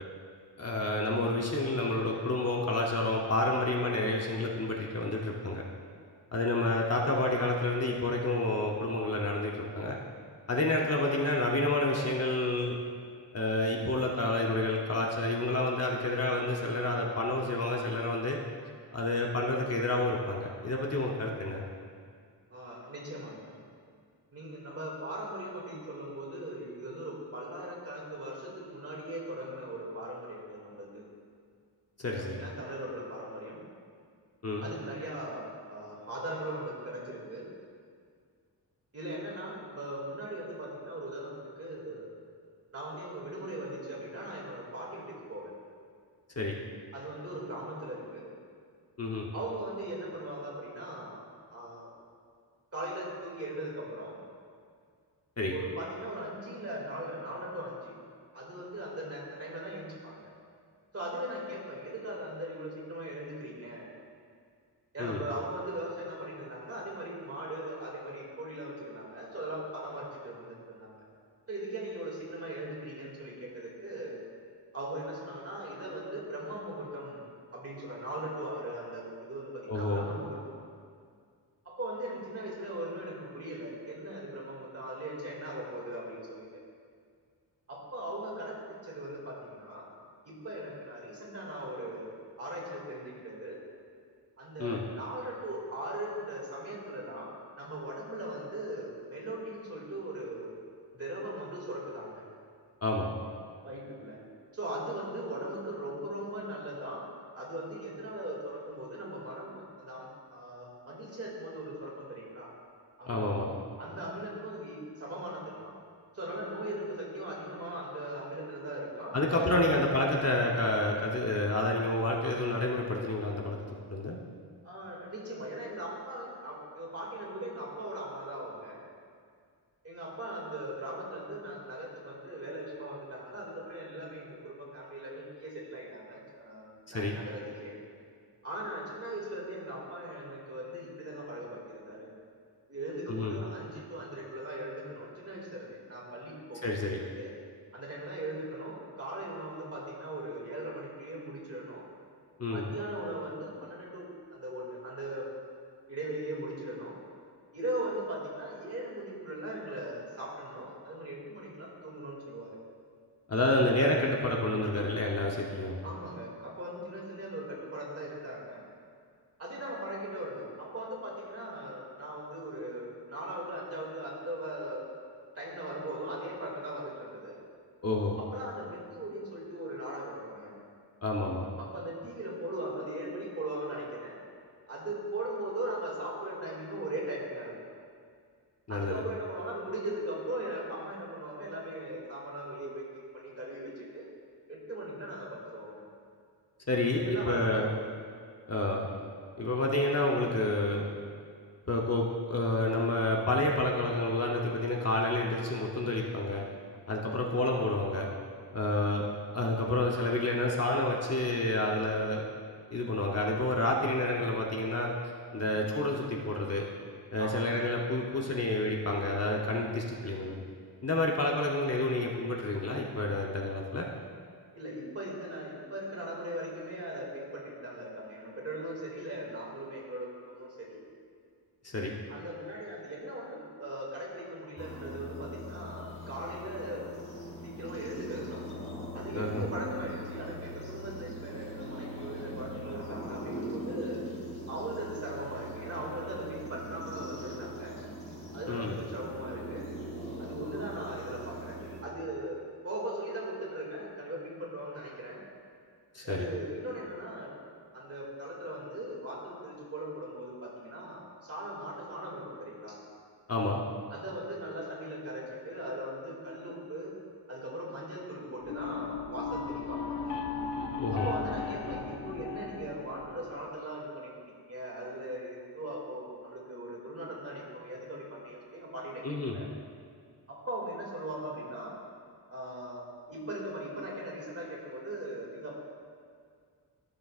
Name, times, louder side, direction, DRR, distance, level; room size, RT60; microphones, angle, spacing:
voice 1, 0.6-5.6 6.3-10.0 10.5-12.8 13.3-18.4 18.9-21.7 32.0-32.3 34.4-34.6 46.4-46.6 49.0-49.3 55.4-55.5 65.0-65.2 79.7-80.0 94.6-94.8 102.8-103.1 113.1-113.6 119.1-123.6 123.9-124.2 136.9-137.2 143.1-143.4 146.6-147.0 152.4-152.7 163.3-165.8 177.8-178.2 181.0-181.5 188.7-189.0 196.7-197.7 198.5-198.9 199.4-200.9 201.7-206.4 206.9-208.1 208.5-209.1 209.3-212.2 212.7-214.9 215.3-216.7 217.1-220.4 220.8-223.9 231.6-231.9 239.1-239.4 248.5-248.7 255.9-256.2 263.3-263.6 270.8-271.1 279.0-279.4, left 2 dB, 35° left, -1 dB, 0.9 m, -29 dB
voice 2, 22.5-23.6 24.3-31.0 32.1-33.6 34.6-37.5 38.9-42.1 42.7-45.5 46.9-48.3 49.3-51.2 51.5-51.9 52.7-54.2 55.5-57.9 58.3-60.3 60.9-63.9 64.9-71.0 71.5-74.2 74.7-77.2 77.5-80.6 81.6-86.6 87.7-89.9 90.3-92.1 92.4-93.6 94.4-100.5 100.9-102.2 103.6-104.2 104.5-107.0 107.3-112.5 113.0-113.3 113.8-115.7 116.1-119.9 124.6-128.8 129.8-137.8 138.4-141.6 141.8-142.1 142.7-147.3 147.7-151.8 152.5-155.3 155.9-157.0 157.5-162.5 165.8-168.6 169.4-174.8 175.4-177.4 178.2-180.5 181.6-184.2 184.7-187.5 188.7-192.8 193.1-194.1 194.5-195.8 196.9-197.9 215.3-215.6 217.2-217.6 224.5-230.8 232.1-236.9 237.4-238.4 238.9-244.0 244.5-247.8 248.3-249.7 250.2-252.4 252.6-255.2 256.0-257.3 257.7-262.8 263.9-266.9 267.3-269.8 270.9-274.1 274.5-279.5 280.3-281.7 282.3-285.6, right 1 dB, 35° right, -4 dB, 2.2 m, -39 dB
sound 1, 234.6-251.8, equal, 15° left, 1.6 m, -41 dB
sound 2, 268.4-273.5, left 6 dB, 90° left, 0.7 m, -36 dB
15.5 x 6.9 x 2.5 m, 2.1 s
wide cardioid pair, 125°, 41 cm